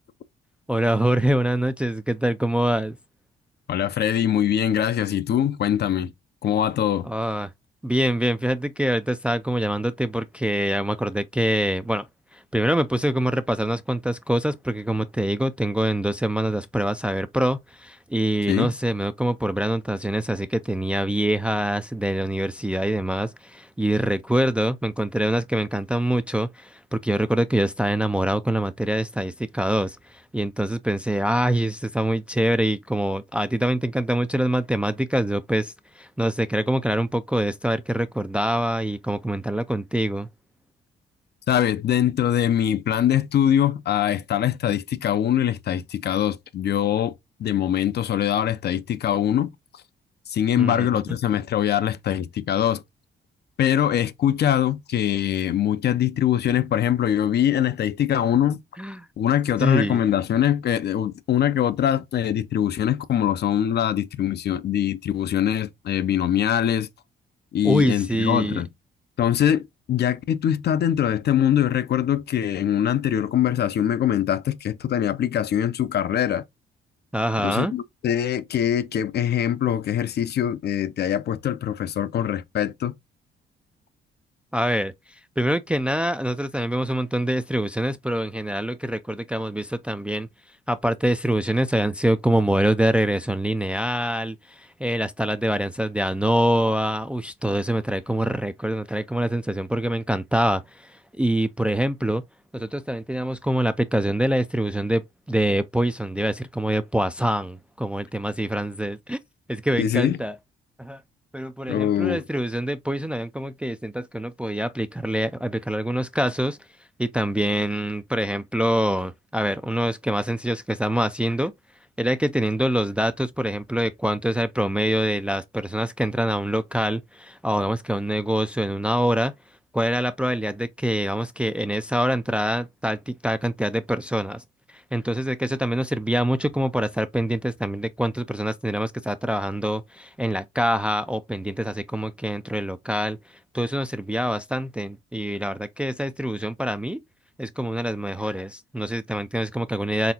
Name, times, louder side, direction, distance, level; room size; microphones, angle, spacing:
voice 1, 0.7-3.0 7.0-7.5 7.8-12.0 12.3-40.3 50.6-50.9 58.8-59.1 59.6-60.0 67.6-68.6 77.1-77.7 84.5-84.9 85.4-90.3 90.7-102.2 102.5-105.0 105.3-109.2 109.5-110.3 110.8-111.0 111.3-116.6 117.0-121.5 122.0-129.3 129.7-134.4 134.9-143.2 143.5-147.0 147.4-150.1, right 1 dB, 5° right, 0.3 m, -25 dB
voice 2, 3.7-6.1 6.4-7.1 18.5-18.7 41.5-49.8 50.3-52.8 53.6-58.6 59.2-66.9 67.5-68.7 69.2-76.4 77.4-83.0 109.8-110.2 111.7-112.2, left 10 dB, 55° left, 0.5 m, -23 dB
4.1 x 3.7 x 2.8 m
cardioid pair, 90°, 20 cm